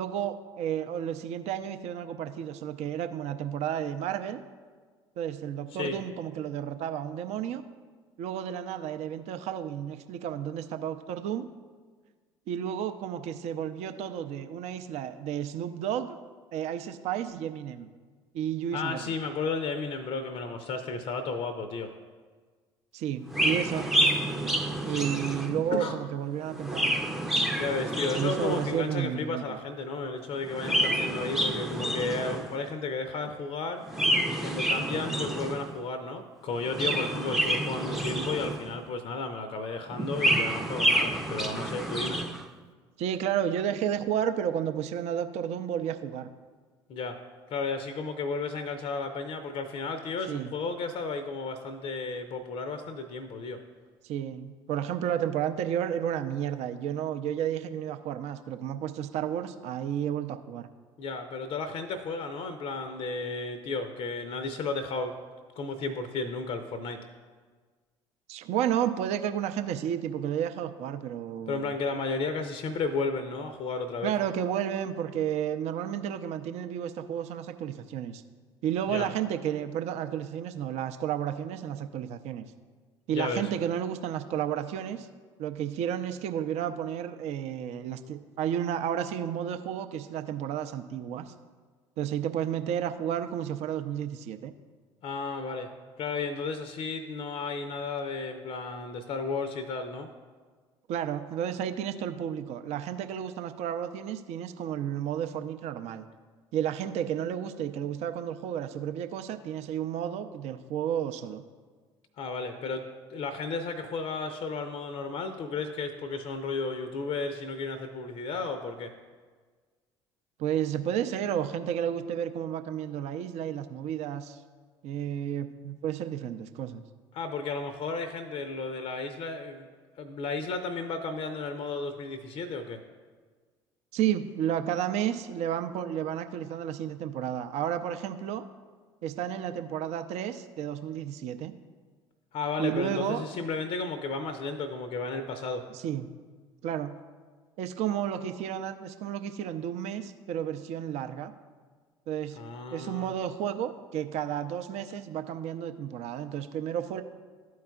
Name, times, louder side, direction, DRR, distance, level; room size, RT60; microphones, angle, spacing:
voice 1, 0.0-4.4 5.2-7.6 8.2-11.5 12.5-16.2 16.5-17.9 18.3-19.1 22.9-23.9 24.8-27.2 28.1-29.6 43.0-46.3 50.3-50.5 54.0-60.7 68.3-71.7 74.0-78.2 78.6-82.4 83.1-85.1 85.4-91.3 92.0-94.5 100.9-106.0 106.5-111.4 120.4-124.4 124.8-126.8 133.9-138.4 139.0-141.5 142.6-143.2 145.7-146.1 146.6-147.0 147.6-151.3 152.1-152.4 152.7-157.0, right 9 dB, 50° right, 8 dB, 0.5 m, -32 dB
voice 2, 18.7-21.9 25.7-26.0 27.6-33.8 34.3-42.2 46.9-47.2 47.5-53.6 61.0-65.1 65.6-67.0 71.5-74.1 78.9-79.1 83.1-83.5 95.0-95.7 96.0-100.1 112.2-112.8 113.1-118.9 127.1-129.7 130.0-132.8 142.3-145.6 152.4-153.1, left 4 dB, 45° left, 8 dB, 0.6 m, -33 dB
Chirp tweet, 23.3-25.8 26.5-28.9 30.4-32.6 33.9-35.8 36.6-38.8 39.9-42.4, right 1 dB, ahead, 0.5 m, -28 dB
13.0 x 4.7 x 2.3 m, 1.5 s
figure-of-eight pair, 60°, 14 cm